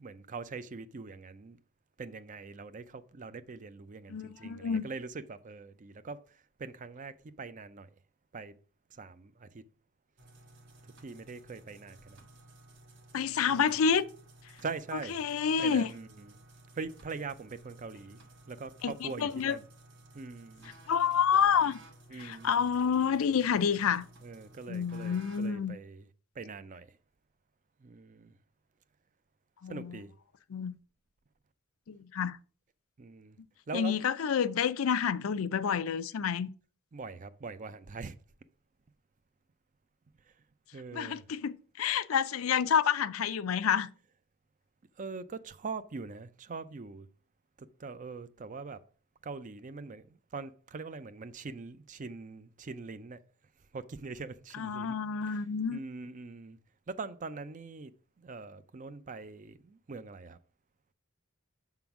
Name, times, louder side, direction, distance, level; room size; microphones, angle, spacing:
voice 1, 0.0-1.6 2.0-7.9 8.3-8.6 8.9-9.6 11.0-12.2 13.5-13.8 14.6-15.2 15.6-16.4 16.8-18.2 18.5-19.6 20.1-20.7 22.1-22.6 24.2-26.0 26.4-27.0 27.8-28.4 29.7-30.1 33.0-33.4 33.7-33.9 36.9-38.2 40.7-41.2 45.0-47.1 47.6-48.8 49.2-53.2 53.7-55.0 55.3-55.4 55.7-56.6 56.9-57.9 58.2-60.4, right 4 dB, 35° right, 0.5 m, -42 dB
voice 2, 4.1-4.9 13.1-14.0 15.1-15.9 18.8-19.6 20.9-21.8 22.1-24.0 24.7-25.7 29.6-30.0 30.5-30.7 31.9-32.4 33.7-36.5 40.9-43.9 54.5-55.8, left 7 dB, 75° left, 0.5 m, -29 dB
sound 1, 10.2-25.5, right 2 dB, 60° right, 1.3 m, -56 dB
7.0 x 3.8 x 5.7 m
head